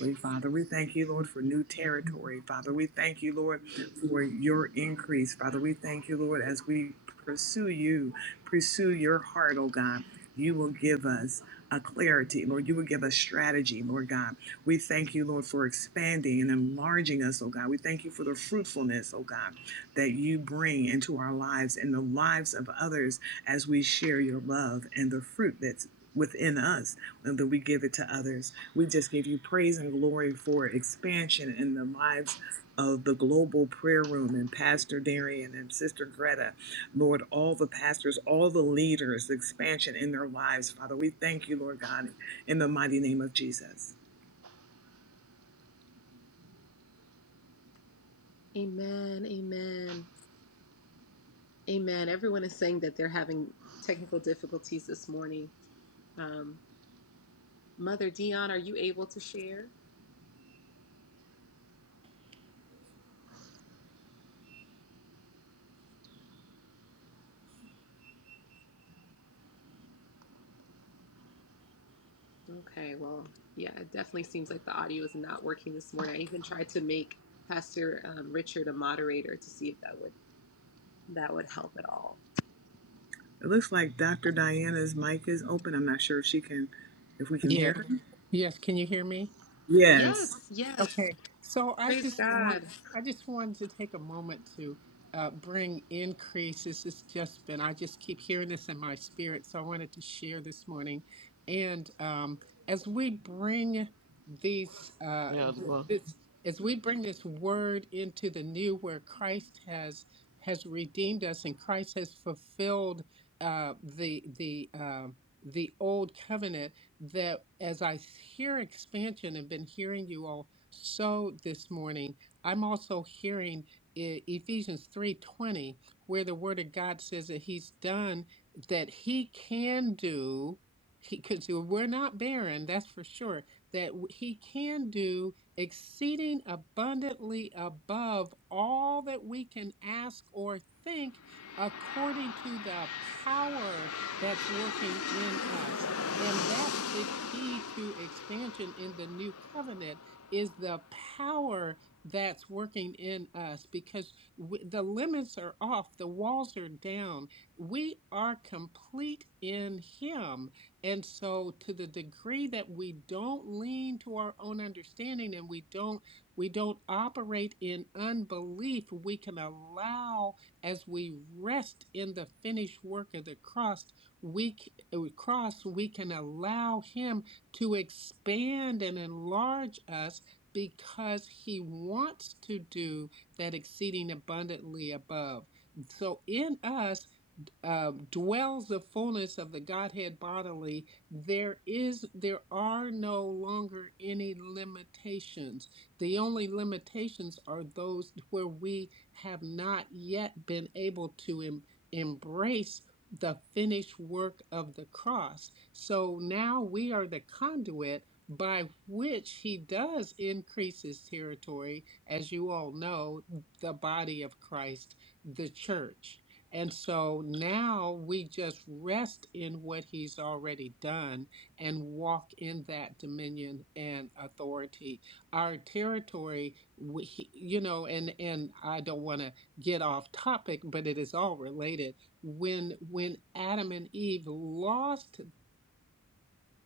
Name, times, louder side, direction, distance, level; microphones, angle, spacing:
voice 1, 0.0-6.9 7.3-25.8 26.1-43.7 83.4-86.9 87.2-88.0 89.7-90.1, right 3 dB, 45° right, 2.8 m, -30 dB
voice 2, 7.3-7.7 8.1-8.2 9.5-9.6 9.9-10.1 10.4-10.5 19.5-20.1 32.2-32.4 32.7-32.8 41.8-42.2 43.9-48.6 49.9-51.7 53.6-53.9 55.7-56.3 56.7-57.8 59.9-71.9 72.2-73.6 74.5-74.6 76.0-76.6 80.6-81.2 82.9-83.5 87.1-87.2 92.5-92.6 94.3-95.1 105.3-105.9 106.6-106.8, right 3 dB, 90° right, 6.2 m, -48 dB
voice 3, 48.5-50.1 51.7-53.5 53.8-55.5 56.1-56.6 57.8-59.7 72.5-73.3 73.6-77.1 77.5-80.1 81.1-82.2 89.9-90.9 91.9-92.8, left 3 dB, 65° left, 1.7 m, -34 dB
voice 4, 87.4-87.7 88.3-89.3 90.8-91.1 91.4-92.6 92.9-94.8 95.1-102.4 102.7-103.9 104.3-106.0 106.4-110.0 110.4-113.0 113.4-115.1 115.4-120.4 120.7-122.1 122.4-123.7 124.0-125.8 126.1-130.6 131.0-145.9 146.2-150.0 150.3-151.8 152.1-159.2 159.4-170.4 170.6-173.8 174.2-185.4 185.7-187.1 187.4-201.6 201.9-202.8 203.2-208.0 208.3-231.9 232.2-235.3, right 3 dB, 25° right, 1.5 m, -36 dB
sound 1, 141.2-151.0, left 6 dB, 90° left, 1.7 m, -37 dB
head